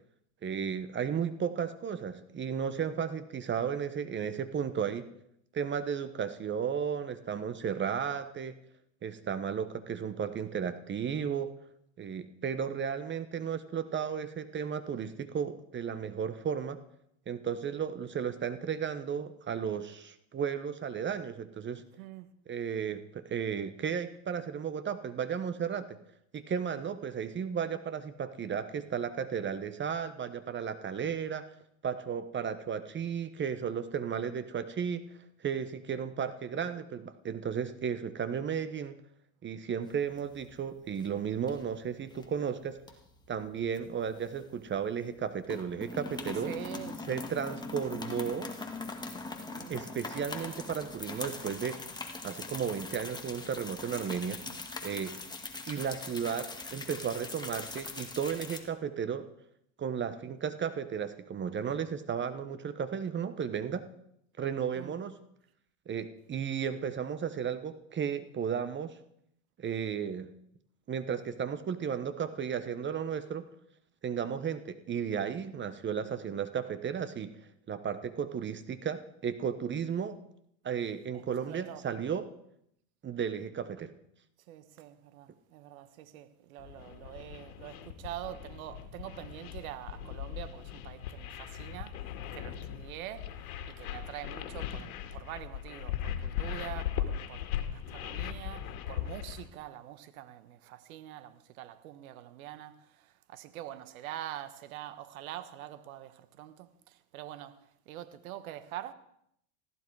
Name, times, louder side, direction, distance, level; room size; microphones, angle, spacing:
voice 1, 0.4-5.1 5.5-8.5 9.0-11.5 12.0-16.8 17.3-21.8 22.5-26.0 26.3-31.5 31.8-35.0 35.4-39.0 39.4-42.8 43.3-46.5 47.1-48.5 49.7-51.8 52.2-54.4 54.8-55.1 55.7-59.3 59.8-63.8 64.4-65.1 65.9-69.0 69.6-70.3 70.9-73.5 74.0-77.4 77.7-80.2 80.6-82.2 83.0-83.9, right 7 dB, 25° right, 1.1 m, -34 dB
voice 2, 22.0-22.3 46.4-47.0 49.5-49.8 64.7-64.9 81.1-81.9 84.5-108.9, right 13 dB, 75° right, 1.4 m, -45 dB
sound 1, 39.9-40.6 40.9-41.1 41.5-42.3 42.8-44.8 45.0-45.2 45.4-58.6, left 3 dB, 10° left, 2.1 m, -41 dB
sound 2, 86.6-99.5, left 10 dB, 75° left, 2.2 m, -39 dB
19.5 x 15.0 x 4.8 m
supercardioid pair, 105°, 42 cm